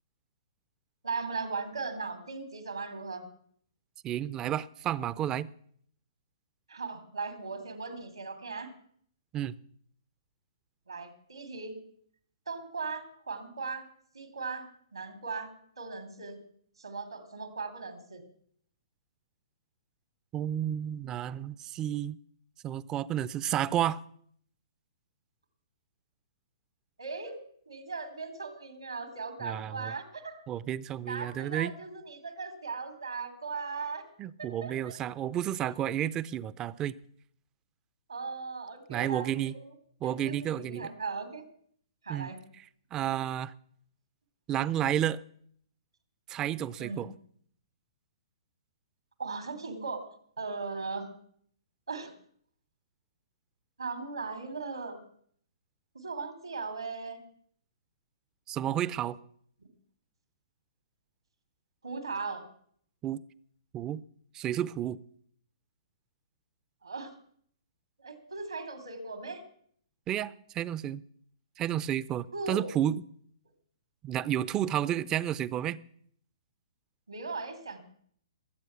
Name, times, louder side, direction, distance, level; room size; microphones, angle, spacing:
voice 1, 1.0-3.3 6.7-8.7 10.9-11.8 12.5-13.9 14.1-16.4 16.8-18.2 27.0-27.4 27.7-30.5 31.1-34.0 34.4-35.0 38.1-39.7 40.0-41.4 42.0-42.4 46.8-47.1 49.2-50.1 50.4-51.1 51.9-52.1 53.8-55.0 55.9-57.2 61.8-62.5 66.8-67.1 68.0-69.4 72.3-72.7 77.1-77.8, right 4 dB, 85° right, 2.8 m, -38 dB
voice 2, 4.0-5.5 9.3-9.6 20.3-22.2 22.6-24.0 29.4-29.9 30.5-31.7 34.2-36.9 38.9-39.5 40.0-40.9 42.1-42.3 42.9-43.5 44.5-45.2 46.3-47.1 58.5-59.2 63.0-63.2 63.7-64.0 64.3-65.0 70.1-71.0 71.6-73.0 74.0-75.8, right 11 dB, 20° right, 0.5 m, -31 dB
21.5 x 7.9 x 5.7 m
figure-of-eight pair, 120°, 3 cm